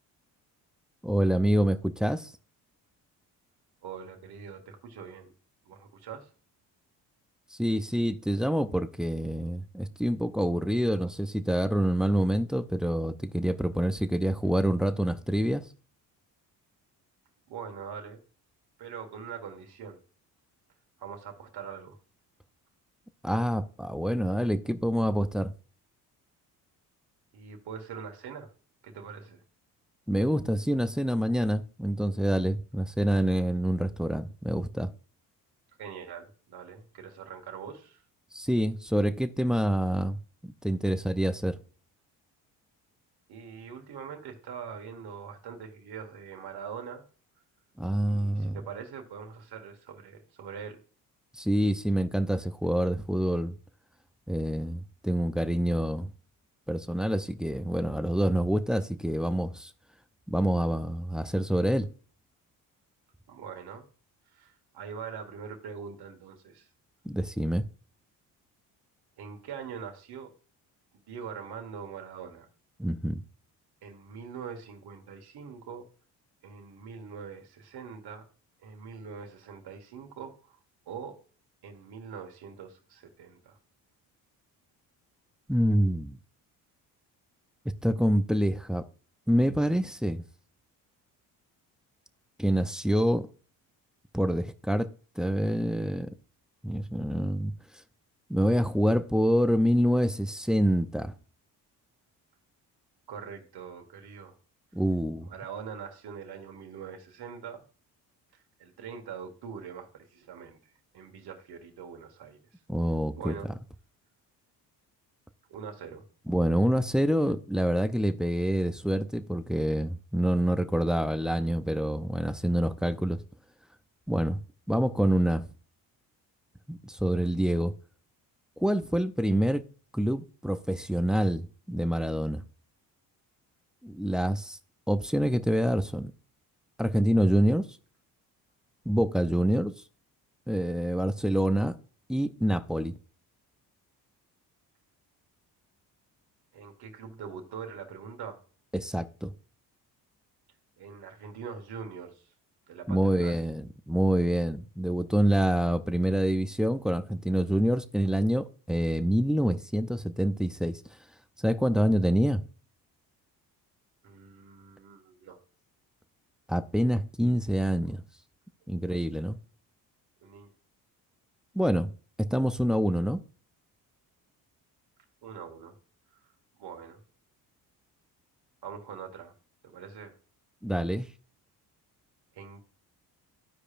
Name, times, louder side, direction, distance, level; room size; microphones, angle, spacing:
voice 1, 1.0-2.3 7.5-15.6 23.2-25.5 30.1-34.9 38.3-40.2 40.4-41.6 47.8-48.6 51.4-53.6 54.3-56.1 56.7-59.7 60.3-61.9 67.0-67.7 72.8-73.2 85.5-86.2 87.8-88.8 89.3-90.2 92.4-93.3 94.1-94.9 95.2-96.1 96.6-97.5 98.3-101.1 104.7-105.3 112.7-113.4 116.3-123.2 124.1-124.4 124.7-125.4 126.7-127.7 128.6-129.6 129.9-132.4 133.8-134.6 134.9-136.1 136.8-137.7 138.9-139.7 140.5-141.7 142.1-142.9 148.7-149.3 152.9-160.8 161.4-162.4 166.5-168.0 168.7-169.4 171.5-171.9 172.2-173.2 180.6-181.1, equal, ahead, 0.6 m, -26 dB
voice 2, 3.8-5.3 5.6-6.3 17.5-18.2 18.8-20.0 21.0-22.0 27.3-28.5 28.8-29.4 35.8-38.0 43.3-47.0 48.0-50.8 63.3-63.8 64.3-66.7 69.2-70.3 71.1-72.5 73.8-75.9 76.4-78.3 78.6-80.6 80.9-81.2 81.6-83.6 103.1-104.4 105.2-107.6 108.3-110.6 110.9-112.4 113.2-113.5 115.5-116.0 146.5-148.4 150.8-152.3 152.7-153.4 164.0-165.4 170.2-170.5 175.2-175.7 176.1-176.2 176.6-177.0 178.6-179.3 179.6-180.1 182.3-182.6, right 7 dB, 60° right, 1.7 m, -43 dB
14.5 x 4.9 x 2.5 m
supercardioid pair, 65°, 44 cm